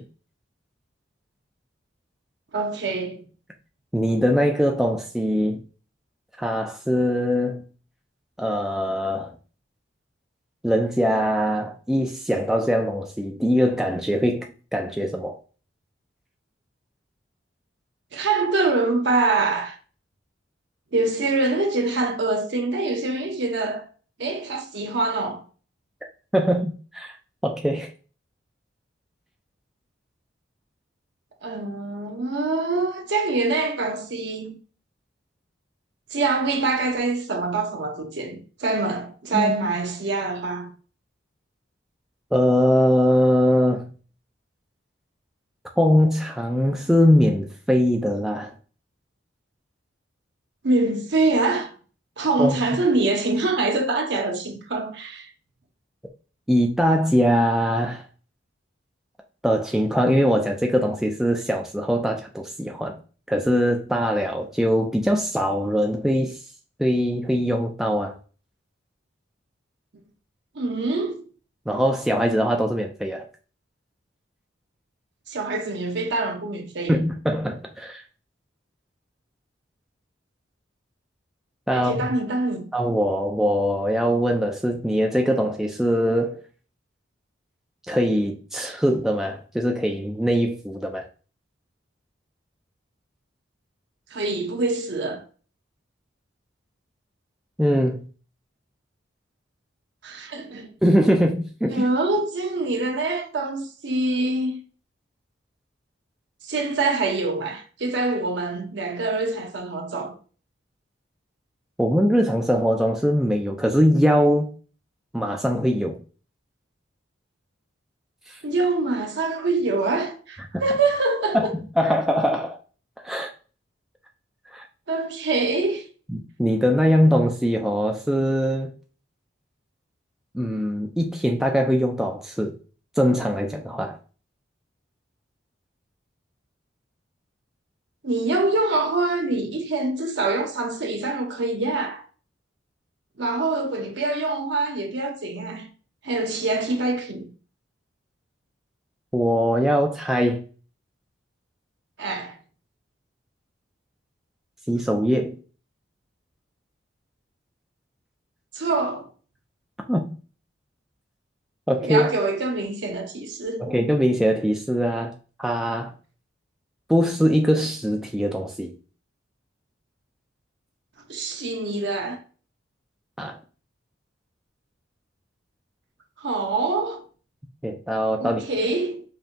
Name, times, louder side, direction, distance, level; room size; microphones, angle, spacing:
voice 1, 2.5-3.3 18.1-19.8 20.9-23.9 24.2-25.4 31.4-34.6 36.1-40.7 50.6-51.7 52.2-55.3 70.6-71.2 75.3-77.0 81.7-82.7 94.1-95.2 100.0-100.7 101.7-104.6 106.4-110.1 118.4-121.5 124.9-125.8 138.0-142.0 143.2-145.7 146.0-147.3 152.0-152.3 158.5-159.1 161.8-163.7 171.1-172.2 176.2-177.0 178.2-179.0, right 3 dB, 60° right, 0.7 m, -25 dB
voice 2, 3.9-5.6 6.4-7.6 8.4-9.3 10.6-15.4 26.3-27.2 27.4-27.9 39.3-39.5 42.3-43.9 45.8-48.5 52.4-52.6 56.5-58.0 59.4-63.0 63.3-66.4 66.8-68.2 71.7-73.3 76.9-78.0 81.7-82.1 82.7-86.4 87.9-91.1 97.6-98.1 100.8-101.9 111.8-114.5 115.1-116.0 120.5-120.6 121.3-122.6 123.0-123.3 124.5-124.7 126.1-128.7 130.3-132.5 133.0-134.0 149.1-150.4 154.7-155.4 159.9-160.1 161.7-162.1 163.6-165.1 165.4-165.9 166.9-168.7 173.2-173.4 177.6-178.4, equal, ahead, 0.3 m, -22 dB
5.4 x 2.6 x 2.5 m
head